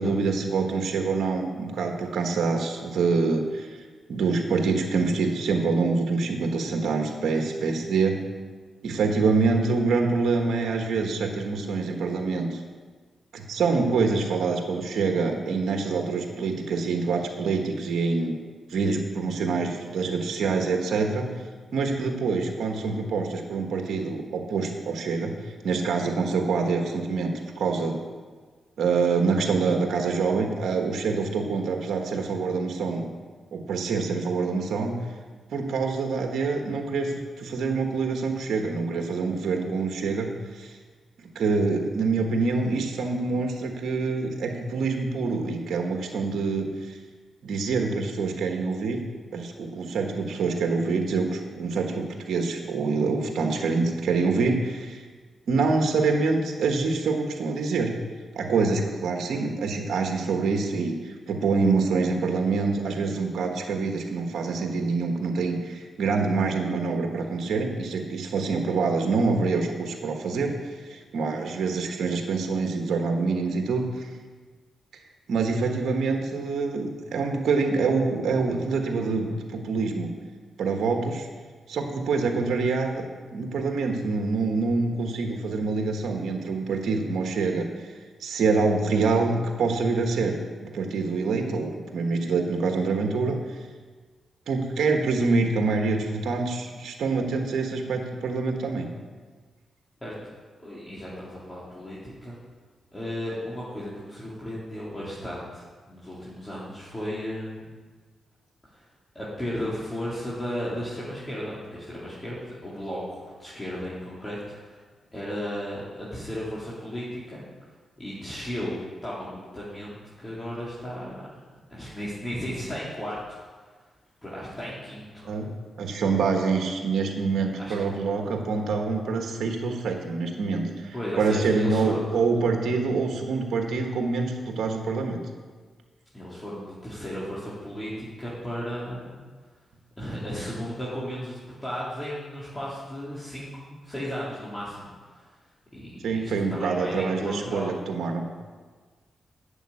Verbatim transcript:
dúvida se votam chega ou não, um bocado por cansaço de, dos partidos que temos tido sempre ao longo dos últimos cinquenta ou sessenta anos de P S e P S D. Efetivamente, o grande problema é, às vezes, certas moções em Parlamento, que são coisas faladas pelo Chega em, nestas alturas políticas e em debates políticos e em vídeos promocionais das redes sociais, etcétera, mas que depois, quando são propostas por um partido oposto ao Chega, neste caso aconteceu com a A D recentemente por causa, uh, na questão da, da Casa Jovem, uh, o Chega votou contra, apesar de ser a favor da moção, ou parecer ser a favor da moção, por causa da A D não querer fazer uma coligação com o Chega, não querer fazer um governo com o Chega, que, na minha opinião, isto só me demonstra que é populismo puro e que é uma questão de dizer o que as pessoas querem ouvir, o que um certo grupo de pessoas querem ouvir, dizer o que um certo grupo de portugueses ou, ou votantes querem, querem ouvir, não necessariamente agir sobre o que estão a dizer. Há coisas que, claro, sim, agem sobre isso e propõem moções em Parlamento, às vezes um bocado descabidas, que não fazem sentido nenhum, que não têm grande margem de manobra para acontecerem, e se, e se fossem aprovadas não haveria os recursos para o fazer, como às vezes as questões das pensões e dos ordenados mínimos e tudo, mas efetivamente é um bocadinho, é, o, é uma tentativa de, de populismo para votos, só que depois é contrariada no Parlamento. Não, não, não consigo fazer uma ligação entre um partido como o Chega ser algo real que possa vir a ser o partido eleito, ou o primeiro-ministro eleito, no caso André Ventura, porque quero presumir que a maioria dos votantes estão atentos a esse aspecto do Parlamento também. Certo, e já estamos a falar de política, uh, uma coisa que me surpreendeu bastante nos últimos anos foi uh, a perda de força da, da extrema-esquerda, porque a extrema-esquerda, o Bloco de Esquerda em concreto, era a terceira força política e desceu tão abruptamente que agora está, acho que nem, nem sei se está em quarto, acho que está em quinto. As sondagens neste momento acho para o Bloco apontavam para sexto ou sétimo neste momento, pois, para serem ou, ou o partido ou o segundo partido com menos deputados do Parlamento. Eles foram de terceira força política para a segunda com menos deputados em, no espaço de cinco, seis anos no máximo. E sim, foi um bocado através da escolha que tomaram.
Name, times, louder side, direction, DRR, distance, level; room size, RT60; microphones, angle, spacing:
voice 1, 0.0-3.8 4.1-8.2 8.8-12.6 13.3-18.3 18.7-21.3 21.7-28.0 28.8-33.1 33.5-35.0 35.5-40.8 41.2-47.0 47.4-49.0 49.3-55.0 55.5-57.9 58.3-74.1 75.3-80.1 80.6-81.3 81.7-83.0 83.3-87.9 88.2-93.6 94.5-98.9 125.2-125.5 125.8-135.2 146.0-148.3, right 4 dB, 75° right, 3 dB, 1.4 m, -26 dB
voice 2, 100.6-102.4 102.9-107.8 108.7-108.8 109.1-114.8 115.1-117.4 118.0-121.1 121.7-123.4 124.2-125.3 127.6-127.7 130.9-132.0 136.1-139.2 140.0-145.4 145.7-147.7, equal, 20° left, -8 dB, 3.6 m, -35 dB
9.1 x 7.4 x 8.7 m, 1.4 s
cardioid pair, 60°, 0 cm